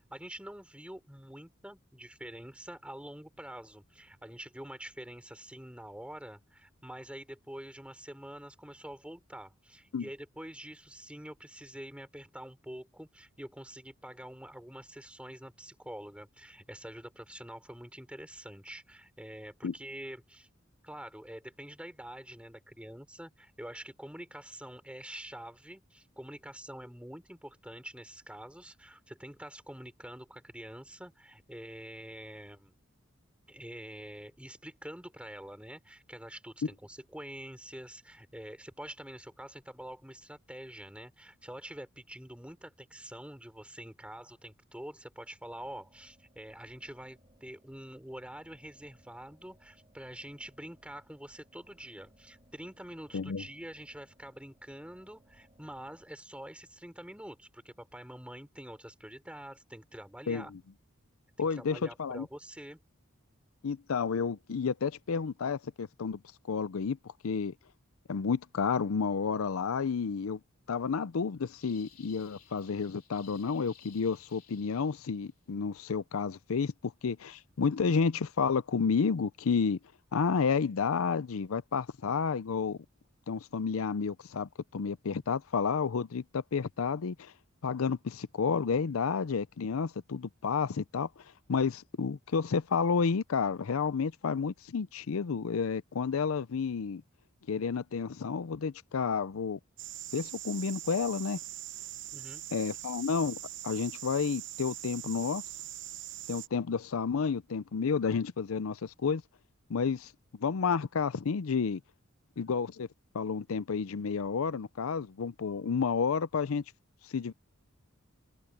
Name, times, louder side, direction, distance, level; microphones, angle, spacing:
voice 1, 0.1-20.5 20.8-32.7 33.5-60.5 61.4-62.8 102.1-102.4, right 1 dB, 5° right, 4.7 m, -46 dB
sound 1, 45.5-56.1, right 1 dB, 25° right, 7.7 m, -65 dB
voice 2, 61.4-62.3 63.6-66.2 66.5-67.0 67.2-67.5 68.1-70.4 70.7-76.7 77.0-79.8 80.1-82.8 83.3-87.3 87.6-91.1 91.5-97.0 97.5-99.6 100.1-101.4 102.5-103.4 103.6-105.4 106.3-109.2 109.7-110.1 110.4-111.8 112.4-112.9 113.1-116.6 117.1-117.3, left 5 dB, 85° left, 0.5 m, -31 dB
sound 2, 71.6-75.3, left 9 dB, 45° left, 3.3 m, -58 dB
sound 3, 99.8-106.5, right 14 dB, 60° right, 1.0 m, -42 dB
head